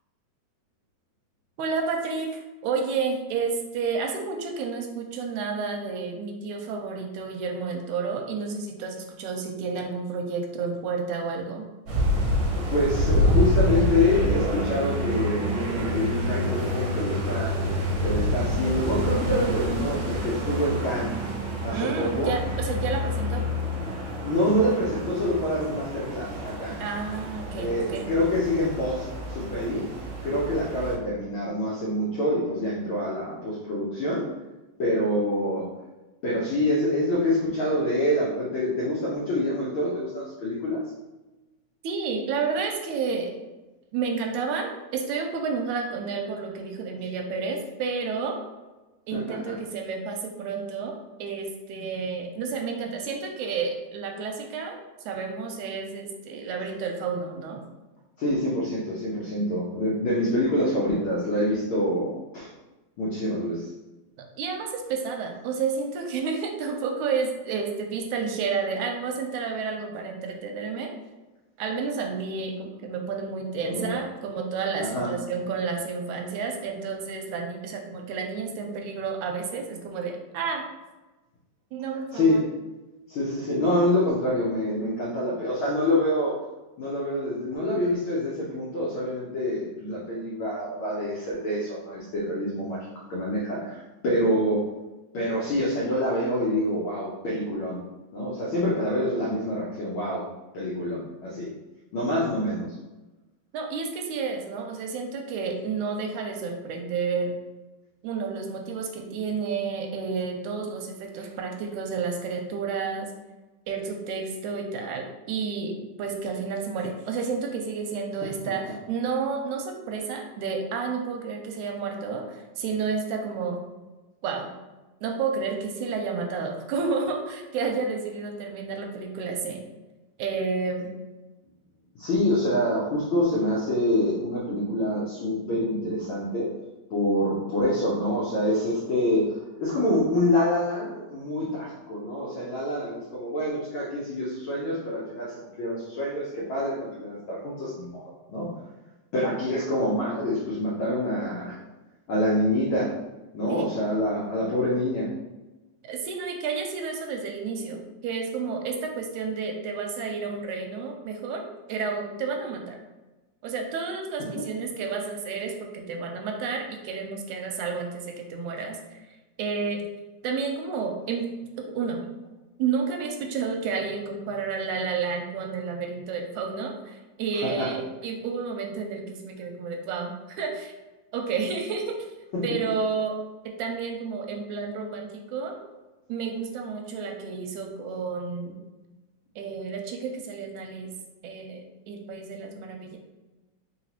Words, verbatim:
Hola Patrick, oye, este, hace mucho que no escucho nada de mi tío favorito Guillermo del Toro y no sé si tú has escuchado si tiene algún proyecto en puerta o algo. Pues justamente he escuchado que tiene una cosa que lo está, que lo está haciendo, bueno, ahorita no, que estuvo en Cannes hace Mm, poco. ya, o sea, ya la presentó. No, no le presentó, solo para algo más cercano acá. Ah, ok, ok. Eh, creo que sigue en post su peli, creo que la acaba de terminar no hace mucho y pues ya entró a la postproducción, pero, pero sí, es, es lo que he escuchado de él. ¿Te, te gusta mucho Guillermo del Toro? ¿Te gustan sus películas? Sí, la verdad es que me encantaban. Estoy un poco enojada con él por lo que dijo de Emilia Pérez, pero intento que se me pase pronto. Este, no sé, me encanta. Siento que la clásica, sabemos, es este Laberinto del Fauno, ¿no? Sí, cien por ciento, cien por ciento. De, de mis películas favoritas, la he visto muchísimas veces. Y además es pesada, o sea, siento que tampoco es este, vista ligera de, ah, me voy a sentar a ver algo para entretenerme. Al menos a mí como que me pone muy tensa, como toda la Ajá. situación con las infancias. Entonces, la niña, o sea, como que la niña está en peligro a veces, es como de, ah, no, por favor. Sí, sí, sí, sí. No, es lo contrario, me, me encanta la peli. O sea, no lo veo, no lo veo desde, no lo había visto desde ese punto. O sea, obviamente pues, la peli va, va de, ese- de eso, ¿no? Este realismo mágico que maneja. Pero, pero sí, o sea, yo la veo y digo, wow, peliculón, ¿no? O sea, siempre que la veo es la misma reacción, wow, peliculón, así. No más, no menos. No, y es que sí es, ¿no? O sea, siento que no deja de sorprender, uno, los motivos que tiene, eh, todos los efectos prácticos de las criaturas, el subtexto y tal, y pues que al final se muere. O sea, siento que sigue siendo esta, no, no sorpresa de, ah, no puedo creer que se haya muerto, sino esta como, wow, no puedo creer que sí la haya matado, como que haya decidido terminar la película así. Eh, Sí, o sea, justo se me hace una película súper interesante por, por eso, ¿no? O sea, es este, es como un La La Land muy trágico, ¿no? O sea, en La La Land es como, bueno, pues cada quien siguió sus sueños, pero al final se cumplieron sus sueños, qué padre, no pudieron estar juntos, ni modo, ¿no? Pero aquí es como, madres, pues mataron a, a la niñita, ¿no? O sí. sea, a la, a la pobre niña. Sí, no, y que haya sido eso desde el inicio, que es como esta cuestión de te vas a ir a un reino mejor, era un te van a matar. O sea, todas las misiones que vas a hacer es porque te van a matar y queremos que hagas algo antes de que te mueras. Eh, también como, em, uno, nunca había escuchado que alguien comparara La La Land con el laberinto del fauno y, y hubo un momento en el que sí me quedé como de, wow, ok. Pero eh, también como en plan romántico, me gusta mucho la que hizo con eh, la chica que salió en Alice eh, y el País de las Maravillas.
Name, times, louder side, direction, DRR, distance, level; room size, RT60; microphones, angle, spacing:
voice 1, 1.6-11.7 21.7-23.5 26.8-28.1 41.8-43.3 43.9-48.4 49.1-54.8 55.1-57.6 64.2-70.9 71.6-80.6 81.7-82.4 103.5-107.4 108.0-113.1 113.7-123.6 124.2-124.5 125.0-129.6 130.2-130.9 153.5-153.7 155.8-162.8 163.4-168.8 169.4-169.8 170.2-171.3 171.6-172.1 172.6-180.7 181.1-182.1 182.4-183.2 183.5-185.6 186.1-188.6 189.4-190.9 191.2-193.0, right 5 dB, 90° right, 3 dB, 2.0 m, -31 dB
sound 1, 11.9-30.9, equal, 60° right, 1.2 m, -27 dB
voice 2, 12.7-17.5 18.0-21.1 21.6-22.4 24.2-26.8 27.5-29.8 30.2-34.2 34.8-35.6 36.2-40.8 49.1-49.6 58.2-62.5 63.0-63.7 73.6-73.9 74.8-75.1 82.1-82.4 83.1-86.3 86.8-94.6 95.1-97.8 98.1-100.2 100.5-101.5 101.9-102.7 131.9-136.5 136.9-148.0 148.3-148.5 149.1-151.6 152.1-152.9 153.3-155.1 164.3-164.4 177.4-177.7 182.3-182.4, left 1 dB, 80° left, -6 dB, 1.1 m, -26 dB
4.2 x 3.9 x 2.9 m, 1.1 s
omnidirectional pair, 3.4 m